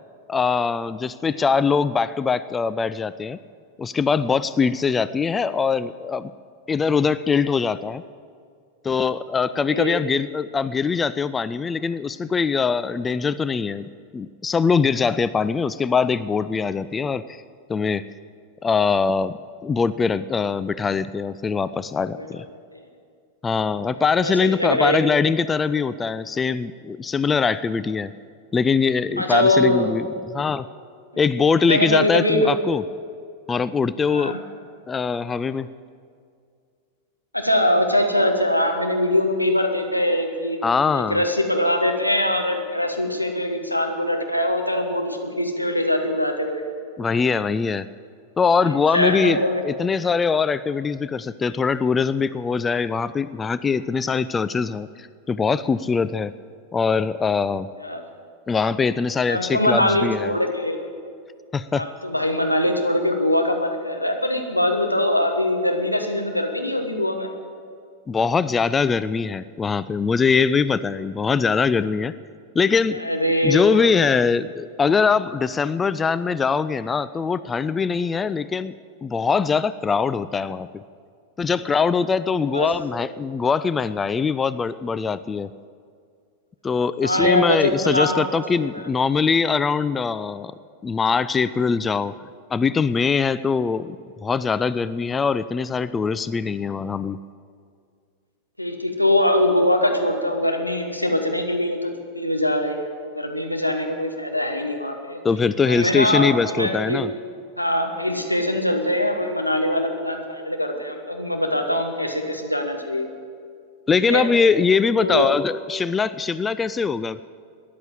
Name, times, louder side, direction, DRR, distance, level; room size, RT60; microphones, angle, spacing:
voice 1, 0.3-3.4 3.8-6.3 6.7-8.0 8.8-13.8 14.1-17.4 17.7-18.0 18.6-22.5 23.4-28.1 28.5-30.7 31.2-32.8 33.5-34.4 34.9-35.7 40.6-41.2 47.0-47.9 48.4-56.3 56.7-57.7 58.5-60.4 61.5-61.8 68.1-72.1 72.6-73.0 73.4-78.7 79.0-80.8 81.4-85.5 86.6-90.5 90.8-92.1 92.5-97.2 105.2-107.1 113.9-117.2, left 5 dB, 15° left, 15 dB, 0.3 m, -22 dB
voice 2, 9.5-10.0 22.2-22.3 22.7-22.8 23.8-25.1 29.2-29.9 31.6-32.5 34.1-34.4 37.3-40.6 40.9-46.6 48.9-49.6 57.8-58.0 59.3-60.8 61.8-67.3 73.0-73.9 82.5-82.7 87.0-88.8 98.6-101.9 102.1-105.2 105.6-107.0 107.6-113.1 114.0-114.3 115.0-115.3, left 1 dB, 90° left, 3 dB, 1.4 m, -22 dB
13.5 x 10.5 x 7.4 m, 2.2 s
figure-of-eight pair, 90°, 0 cm